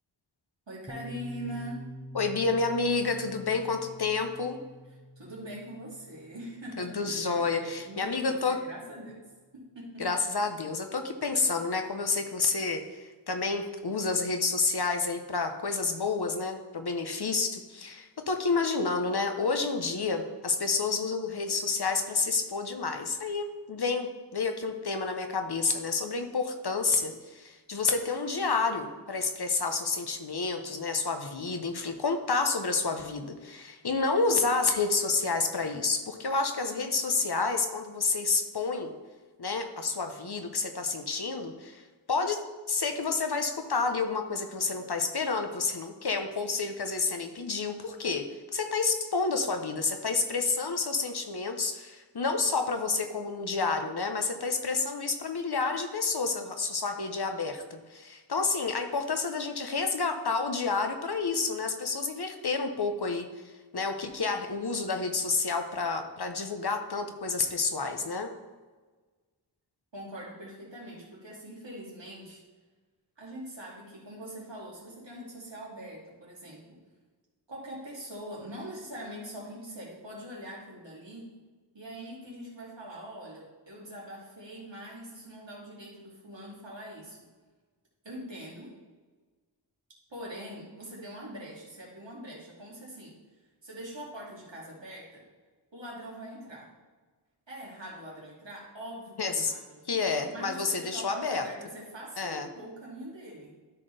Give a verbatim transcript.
Oi, Karina. Oi, Bia, minha amiga, tudo bem? Quanto tempo? Tudo jóia. Minha amiga, eu tô, graças a Deus, eu tô aqui pensando, né? Como eu sei que você também usa as redes sociais aí para coisas boas, né? Para o benefício. Eu tô aqui imaginando, né? Hoje em dia, as pessoas usam redes sociais para se expor demais. Aí vem, veio aqui um tema na minha cabeça, né? Sobre a importância de você ter um diário para expressar os seus sentimentos, né? A sua vida, enfim, contar sobre a sua vida. E não usar as redes sociais para isso, porque eu acho que as redes sociais, quando você expõe, né, a sua vida, o que você está sentindo, pode ser que você vai escutar ali alguma coisa que você não está esperando, que você não quer, um conselho que às vezes você nem pediu. Por quê? Porque você está expondo a sua vida, você está expressando os seus sentimentos, não só para você como um diário, né? Mas você está expressando isso para milhares de pessoas, se a sua rede é aberta. Então, assim, a importância da gente resgatar o diário para isso, né? As pessoas inverteram um pouco aí, né? O que, que é o uso da rede social para divulgar tanto coisas pessoais, né? Concordo perfeitamente, porque assim, infelizmente, a gente sabe que, como você falou, se você tem uma rede social aberta, por exemplo, qualquer pessoa, não necessariamente só quem te segue, pode olhar aquilo dali, e aí tem gente que vai falar, olha, eu desabafei, mas isso não dá o direito do fulano falar isso. Eu entendo, porém, você deu uma brecha, você abriu uma brecha, como se assim, você deixou a porta de casa aberta, o ladrão vai entrar. É errado o ladrão entrar? Óbvio que é errado. Que é, Mas mas você você deixou a deixou a porta aberta, aberto. você É, facilitou o caminho dele.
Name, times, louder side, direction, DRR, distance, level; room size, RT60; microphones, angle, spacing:
voice 1, 0.7-1.9 5.2-7.0 7.4-9.2 9.5-10.1 69.9-72.4 73.2-76.8 77.5-81.3 81.7-87.3 88.0-88.8 90.1-93.2 93.6-95.2 95.7-96.7 97.5-99.8 100.3-103.6, equal, 85° right, -4 dB, 2.5 m, -43 dB
Piano, 0.9-8.3, right 1 dB, 10° right, 1.0 m, -47 dB
voice 2, 2.1-4.6 6.8-8.6 10.0-38.9 39.4-42.4 42.7-48.2 48.5-68.3 99.2-99.5 99.9-101.4 102.2-102.5, left 4 dB, 60° left, 6 dB, 0.9 m, -29 dB
12.5 x 4.2 x 3.4 m, 1.3 s
wide cardioid pair, 45°, 43 cm